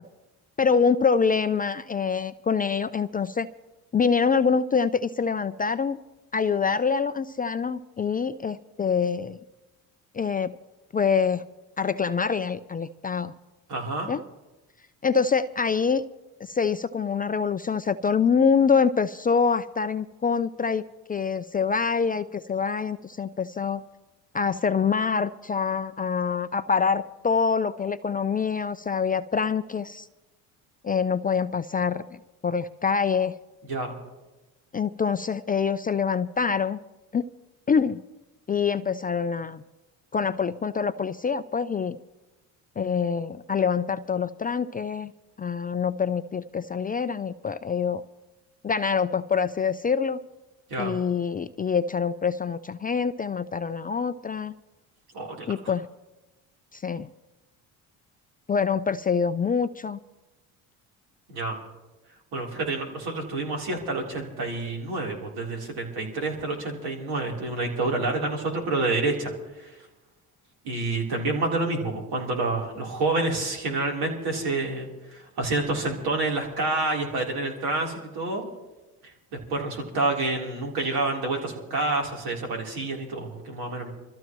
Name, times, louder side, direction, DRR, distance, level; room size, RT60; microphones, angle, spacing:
voice 1, 0.6-3.5 3.9-6.0 6.3-9.4 10.1-10.5 10.9-11.4 11.8-13.3 14.1-14.2 15.0-16.0 16.4-20.8 21.1-23.8 24.3-30.1 30.8-32.2 32.4-33.3 34.7-36.8 37.1-37.3 37.7-38.0 38.5-39.6 40.1-42.0 42.8-45.1 45.4-48.0 48.6-50.2 50.8-54.5 55.5-55.9 56.7-57.1 58.5-60.0, left 6 dB, 20° left, 12 dB, 0.4 m, -25 dB
voice 2, 13.7-14.1 33.7-33.9 50.7-50.9 55.1-55.5 61.3-61.6 62.3-69.7 70.6-78.4 79.3-83.9, right 2 dB, 70° right, -1 dB, 3.7 m, -28 dB
25.0 x 14.0 x 3.0 m, 1.1 s
supercardioid pair, 75°, 40 cm